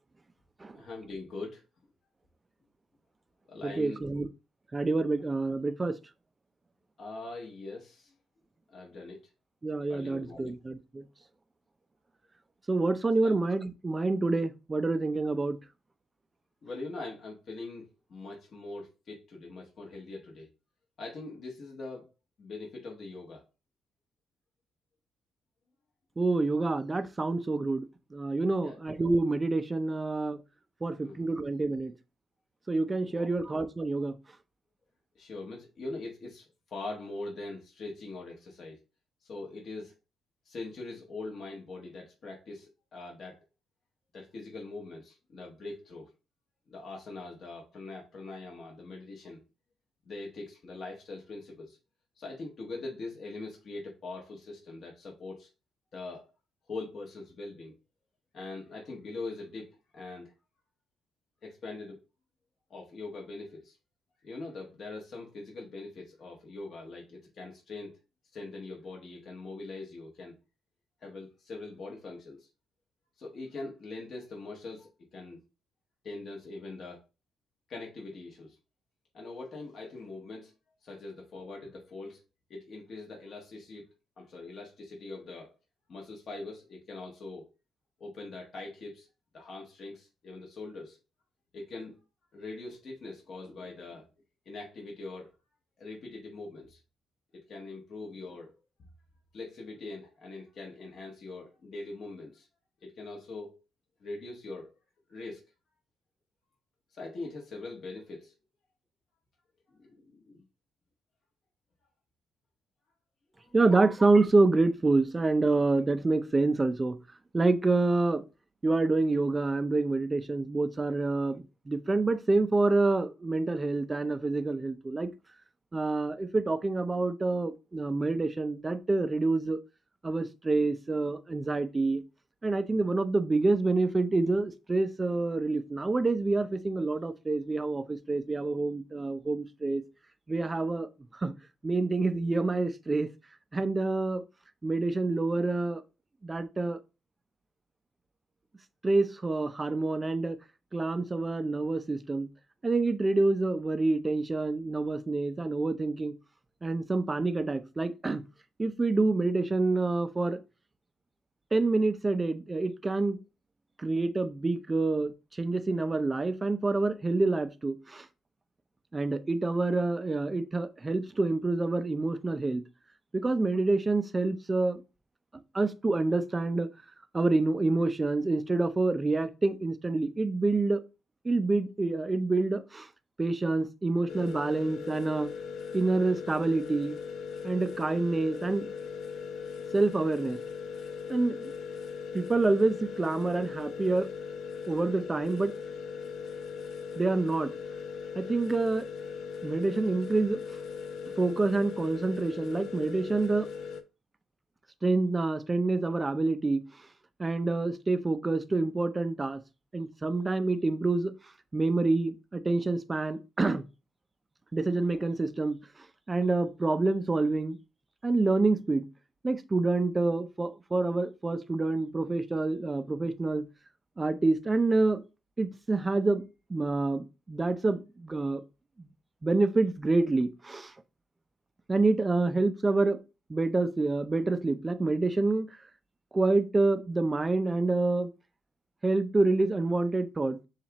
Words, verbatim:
I'm doing good. Well, Okay, so I'm. you had your bre- uh, breakfast? Ah, yes, I've done it Yeah, yeah, early in the that's morning. good. That's good. So, what's on your So, mind mind today? What are you thinking about? well, you know, I'm, I'm feeling much more fit today, much more healthier today. I think this is the benefit of the yoga. Oh, yoga. That sounds so good. Uh, you know, Yeah. I do meditation uh, for fifteen to twenty minutes. So you can share your thoughts on yoga. Sure, means you know it's it's far more than stretching or exercise. So it is centuries old mind body that's practice uh, that that physical movements, the breakthrough, the asanas, the prana- pranayama, the meditation, the ethics, the lifestyle principles. So I think together these elements create a powerful system that supports the whole person's well-being. And I think below is a deep and expanded of yoga benefits. You know that there are some physical benefits of yoga, like it can strength strengthen your body, it can mobilize you, can have a, several body functions. So it can lengthen the muscles, it can tendons, even the connectivity issues. And over time, I think movements such as the forward, the folds, it increases the elasticity. I'm sorry, elasticity of the muscles fibers. It can also open the tight hips, the hamstrings, even the shoulders. It can reduce stiffness caused by the inactivity or repetitive movements. It can improve your flexibility and, and it can enhance your daily movements. It can also reduce your risk. So I think it has several benefits. Yeah, that sounds so grateful, and uh, that makes sense also. Like uh, you are doing yoga, I'm doing meditations. Both are uh, different, but same for uh, mental health and uh, physical health too. Like uh, if we're talking about uh, uh, meditation, that uh, reduce our stress, uh, anxiety, and I think that one of the biggest benefit is a stress uh, relief. Nowadays, we are facing a lot of stress. We have office stress, we have a home uh, home stress, we have a main thing is E M I stress and uh, meditation lower uh, that uh, stress uh, hormone and uh, calms our nervous system. I think it reduces uh, worry, tension, nervousness, and overthinking, and some panic attacks. Like if we do meditation uh, for ten minutes a day, uh, it can create a big uh, changes in our life and for our healthy lives too. And it our uh, uh, it uh, helps to improve our emotional health, because meditations helps uh, us to understand our emo- emotions instead of uh, reacting instantly. It build it build uh, it build patience, emotional balance, and uh, inner stability, and kindness and self-awareness. And people always see clamor and happier over the time, but they are not. I think uh, meditation increase focus and concentration. Like meditation the strength uh, strengthens our ability and uh, stay focused to important tasks, and sometimes it improves memory, attention span, decision making system, and uh, problem solving and learning speed. Like student uh, for, for our for student, professional uh, professional artist, and uh, it has a uh, that's a uh, benefits greatly. And it uh, helps our better uh, better sleep. Like meditation quiet uh, the mind and uh, help to release unwanted thoughts.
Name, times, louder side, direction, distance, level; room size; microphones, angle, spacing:
voice 1, 0.7-1.6 3.5-4.0 7.0-8.1 8.7-9.3 9.9-10.5 13.2-13.4 16.6-20.5 21.0-22.1 22.4-23.4 28.5-28.8 31.0-31.3 33.1-33.3 35.1-38.8 39.2-39.9 40.4-43.4 44.1-46.1 46.7-49.4 50.0-51.8 52.2-55.5 55.9-56.2 56.7-57.8 58.3-60.3 61.4-62.0 62.7-63.8 64.2-68.0 68.3-70.4 71.0-72.5 73.2-75.4 76.0-77.0 77.7-78.6 79.1-80.5 80.8-82.2 82.5-83.9 84.2-85.5 85.9-87.5 88.0-89.1 89.3-91.0 91.5-92.0 92.3-94.1 94.4-95.3 95.8-96.8 97.3-98.5 99.3-102.5 102.8-103.6 104.0-104.7 105.1-105.4 106.9-108.3 109.7-110.4 113.4-113.5, left 3 dB, 50° left, 1.3 m, -42 dB
voice 2, 3.8-4.3 4.7-6.0 9.6-11.0 12.7-15.6 26.2-27.9 28.1-30.4 30.8-31.9 32.7-34.1 113.5-117.0 117.3-118.2 118.6-125.1 125.7-129.6 130.0-132.0 132.4-139.8 140.3-140.9 141.2-141.3 141.6-143.1 143.5-144.2 144.6-145.8 146.2-146.8 148.8-150.4 150.7-152.3 152.6-156.1 156.6-158.2 158.6-160.4 161.5-163.2 163.8-168.1 168.9-172.6 173.1-174.8 175.5-176.7 177.1-180.8 181.2-182.9 183.2-185.3 185.7-187.0 187.4-188.7 189.7-190.4 191.1-191.5 192.1-194.1 194.7-195.5 197.0-197.5 198.2-198.9 199.4-200.4 201.2-203.5 204.8-206.6 207.2-209.4 209.7-211.1 211.5-213.6 214.5-215.6 216.1-217.6 218.0-218.9 219.2-223.4 224.0-225.0 225.4-228.4 228.8-228.9 229.2-230.7 231.7-233.0 233.3-235.5 236.1-238.1 238.8-240.5, right 3 dB, 25° right, 0.5 m, -27 dB
sound 1, 184.1-203.8, left 6 dB, 70° left, 0.5 m, -39 dB
7.1 x 2.5 x 2.9 m
cardioid pair, 90°, 0 cm